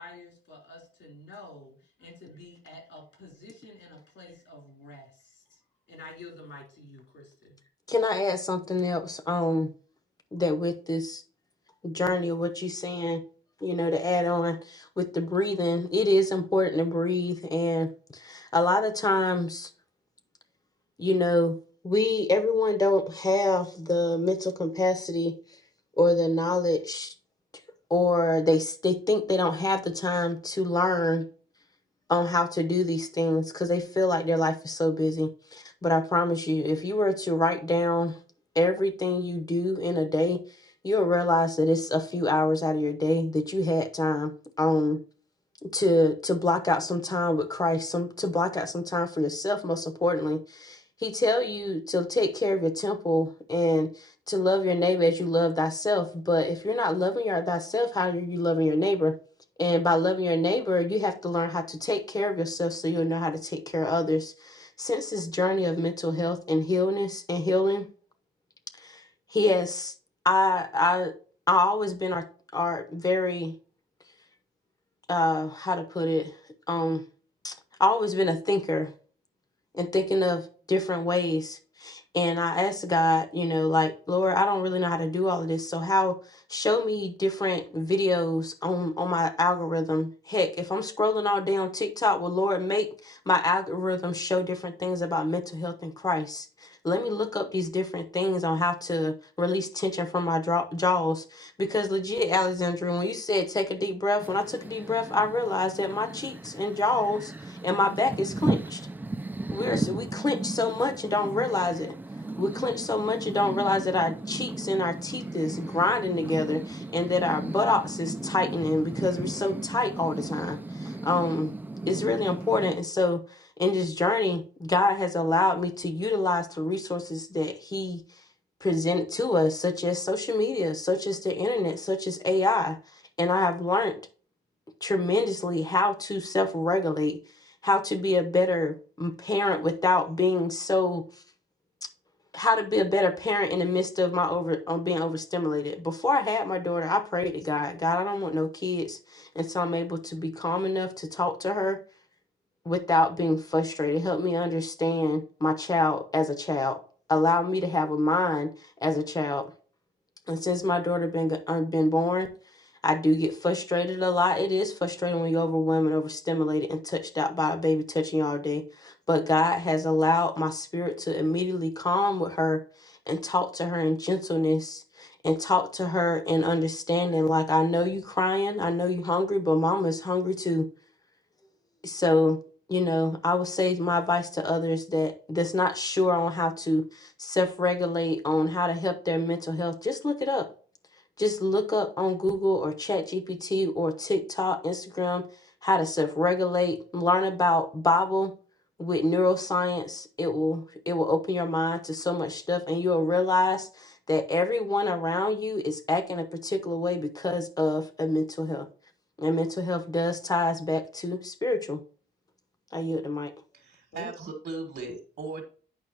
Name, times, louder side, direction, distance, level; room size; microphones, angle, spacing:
voice 1, 0.0-5.6 5.9-7.6 213.9-214.1, left 2 dB, 80° left, 3.6 m, -47 dB
voice 2, 7.9-9.7 10.3-11.2 11.8-13.2 13.6-17.9 18.2-19.7 21.0-21.6 21.8-25.4 26.0-27.1 27.9-31.3 32.1-38.1 38.6-40.4 40.8-44.3 44.6-45.0 45.6-59.1 59.6-67.9 68.8-69.0 69.3-69.9 70.2-71.1 71.5-72.2 72.5-73.5 75.1-76.3 76.7-77.0 77.4-78.9 79.7-86.2 86.5-108.8 109.5-111.9 112.4-121.5 121.9-123.2 123.6-128.0 128.6-132.8 133.2-134.0 134.8-137.2 137.6-141.0 142.3-151.8 152.7-156.8 157.1-158.5 158.8-159.5 160.3-162.3 162.8-172.6 173.1-180.7 181.8-182.4 182.7-190.5 191.2-195.3 195.6-198.3 198.8-208.7 209.2-211.8 212.7-213.3, left 2 dB, 20° left, 0.8 m, -26 dB
sound 1, 104.2-122.8, right 2 dB, 10° right, 0.3 m, -35 dB
voice 3, 213.5-215.4, right 3 dB, 60° right, 1.7 m, -38 dB
8.9 x 5.6 x 2.8 m
wide cardioid pair, 165°, 19 cm